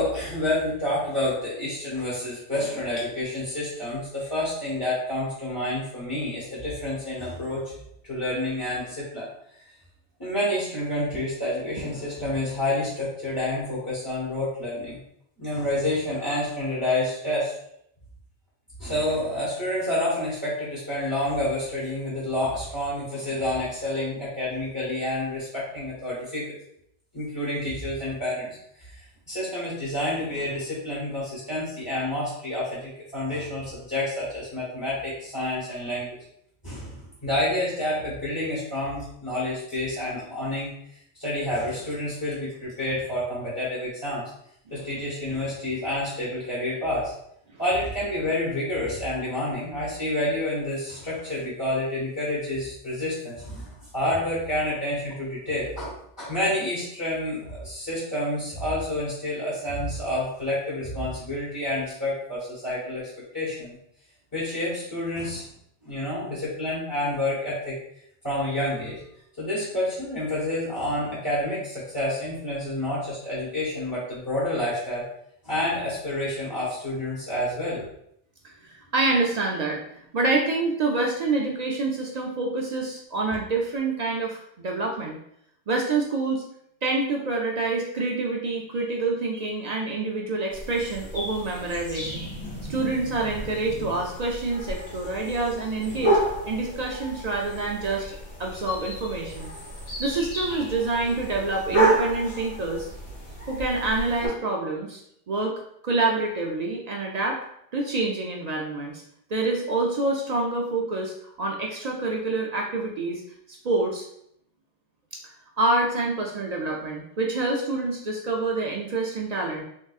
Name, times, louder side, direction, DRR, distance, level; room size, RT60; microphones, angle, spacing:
voice 1, 0.0-7.7 8.1-9.3 10.2-15.0 15.4-17.5 18.8-26.6 27.1-29.0 29.3-36.2 36.6-40.7 41.2-44.2 44.7-47.1 47.6-63.8 64.3-65.4 65.8-67.8 68.2-69.0 69.4-75.1 75.4-77.8, left 1 dB, 20° left, -11 dB, 1.0 m, -29 dB
voice 2, 78.6-79.8 80.1-85.2 85.7-86.4 86.8-92.3 92.7-96.2 96.5-99.5 100.0-102.9 103.5-105.0 105.3-107.4 107.7-108.9 109.3-113.2 113.6-114.0 115.2-119.6, right 3 dB, 60° right, 0 dB, 0.4 m, -27 dB
sound 1, 90.5-104.3, right 2 dB, 70° left, 1.4 m, -30 dB
3.5 x 2.9 x 2.3 m, 0.72 s
omnidirectional pair, 1.2 m